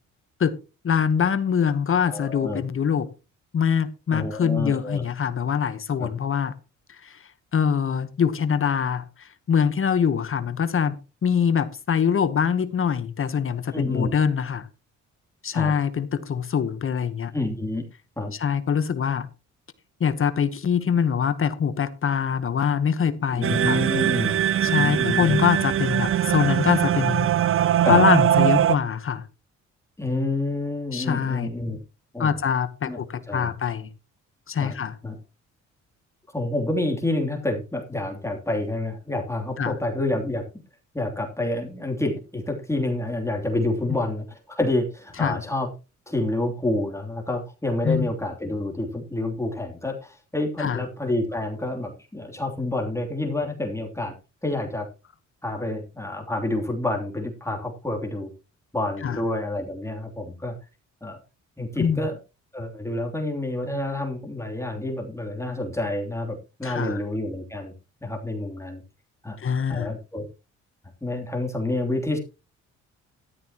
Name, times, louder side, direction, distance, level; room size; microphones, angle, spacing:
voice 1, 0.8-3.1 3.5-6.5 6.9-14.7 15.4-17.3 18.4-19.3 20.0-23.8 24.6-27.3 27.9-29.2 30.9-31.5 32.2-33.9 34.5-35.0 39.6-39.8 45.2-45.4 47.8-48.1 50.6-50.8 59.0-59.2 61.8-62.0 66.6-67.0 69.4-69.9, left 7 dB, 45° left, 1.2 m, -24 dB
voice 2, 2.1-2.6 4.1-5.0 6.0-6.1 13.7-14.2 15.5-15.7 17.3-17.8 18.2-18.3 23.3-24.4 24.8-25.4 27.8-28.0 30.0-31.8 32.1-32.4 32.9-33.0 33.3-33.5 34.6-34.7 35.0-35.2 36.3-40.5 40.9-45.7 46.1-54.1 54.4-54.9 55.4-58.3 58.7-60.6 61.0-61.2 61.6-62.2 62.5-67.7 68.0-68.8 69.2-70.2 71.0-72.2, left 2 dB, 10° left, 3.1 m, -28 dB
sound 1, 23.4-28.8, right 11 dB, 45° right, 0.5 m, -21 dB
13.5 x 12.0 x 3.0 m
cardioid pair, 90°, 30 cm